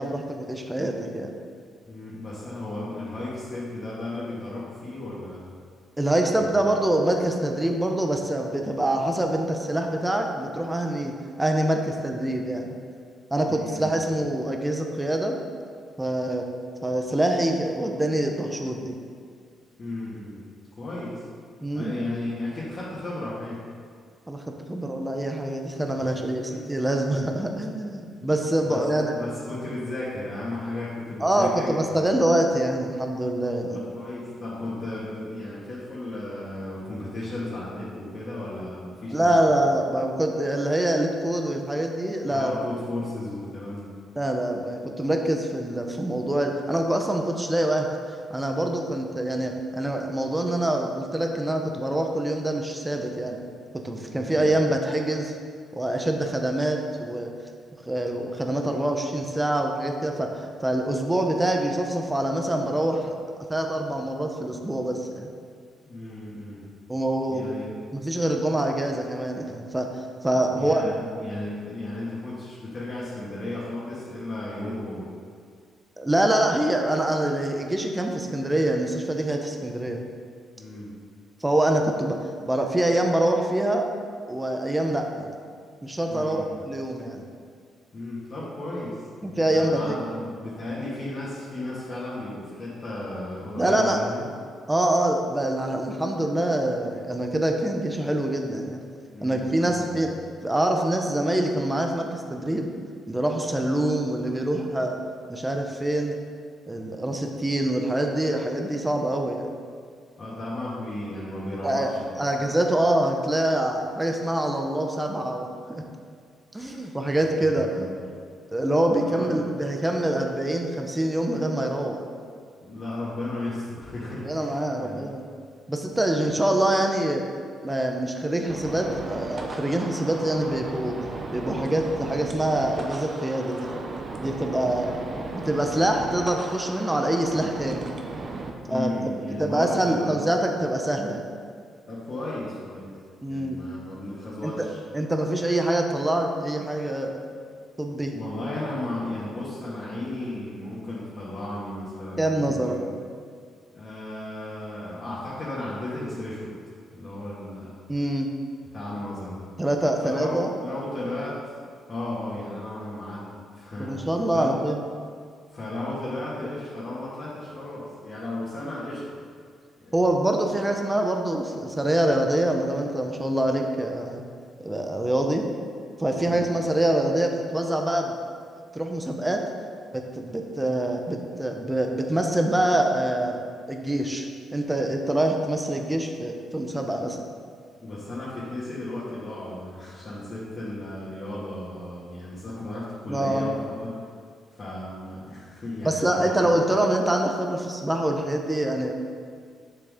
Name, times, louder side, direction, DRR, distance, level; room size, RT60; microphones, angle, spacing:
voice 1, 0.0-1.3 6.0-12.7 13.3-15.4 16.0-16.4 16.8-19.0 21.6-21.9 24.3-24.4 24.7-29.1 31.2-33.9 39.1-42.6 44.2-53.4 53.8-55.3 55.7-57.3 57.9-63.2 63.5-65.3 66.9-67.5 67.9-70.8 76.0-80.0 81.4-82.2 82.4-83.9 84.3-85.3 85.8-87.2 89.2-90.0 93.6-94.0 94.7-98.8 99.2-100.1 100.4-102.7 103.1-105.0 105.3-106.2 106.7-109.4 111.6-111.9 112.2-115.8 116.5-117.9 118.5-122.0 124.2-125.3 125.7-127.2 127.6-131.0 131.3-133.7 134.2-134.9 135.3-138.0 138.7-141.2 143.2-143.6 144.4-144.7 144.9-147.1 147.8-148.1 152.2-152.8 157.9-158.3 159.6-160.5 163.8-164.8 168.6-168.7 169.9-174.2 174.6-175.4 176.0-178.2 178.7-179.4 179.9-187.2 193.1-193.5 195.8-198.9, right 1 dB, 10° right, 2 dB, 0.8 m, -25 dB
voice 2, 1.8-5.5 6.4-6.7 13.5-14.0 19.8-20.4 20.8-21.2 21.7-23.6 26.0-26.6 27.1-27.2 28.7-32.1 33.7-39.6 42.3-43.9 54.1-54.5 65.8-66.6 67.3-67.7 68.1-68.3 70.5-75.1 80.6-80.9 86.1-86.6 87.9-94.3 99.1-100.0 110.2-112.5 116.5-118.0 118.9-119.4 122.6-125.1 138.6-140.3 141.9-142.9 143.3-144.8 148.1-152.9 153.7-156.5 156.9-157.8 158.7-159.5 160.0-161.6 161.9-164.5 165.5-169.2 169.8-170.2 176.2-176.5 187.8-193.9 194.6-196.5, left 1 dB, 40° left, -9 dB, 2.0 m, -35 dB
sound 1, 128.5-138.5, right 3 dB, 40° right, 0.8 m, -35 dB
7.5 x 6.5 x 3.7 m, 2.1 s
cardioid pair, 90°, 0 cm